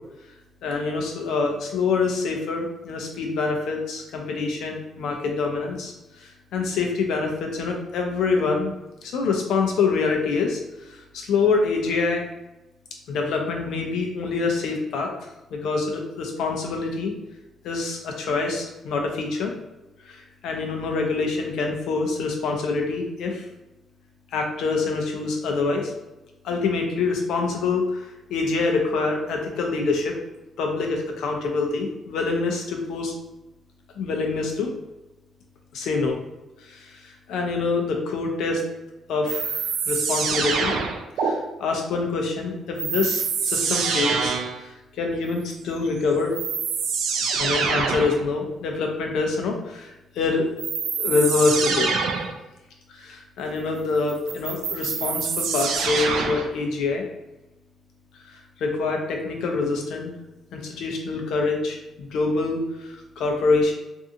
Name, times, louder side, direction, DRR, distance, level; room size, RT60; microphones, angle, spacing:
voice 1, 0.6-5.9 6.2-8.7 9.0-10.6 10.9-12.2 13.1-15.1 15.5-17.1 17.6-19.5 20.1-23.4 24.3-25.9 26.4-30.1 30.6-33.2 34.0-34.7 35.7-36.2 36.6-38.6 39.1-40.7 41.2-46.4 47.4-50.5 51.0-51.9 52.9-57.0 58.3-60.1 60.5-63.7, left 4 dB, 80° left, 2 dB, 0.6 m, -25 dB
sound 1, 39.3-41.3 42.8-44.6 45.9-46.0 46.3-48.2 50.6-52.4 54.1-56.5, right 5 dB, 85° right, 0.4 m, -25 dB
2.6 x 2.3 x 2.7 m, 0.99 s
cardioid pair, 90°, 0 cm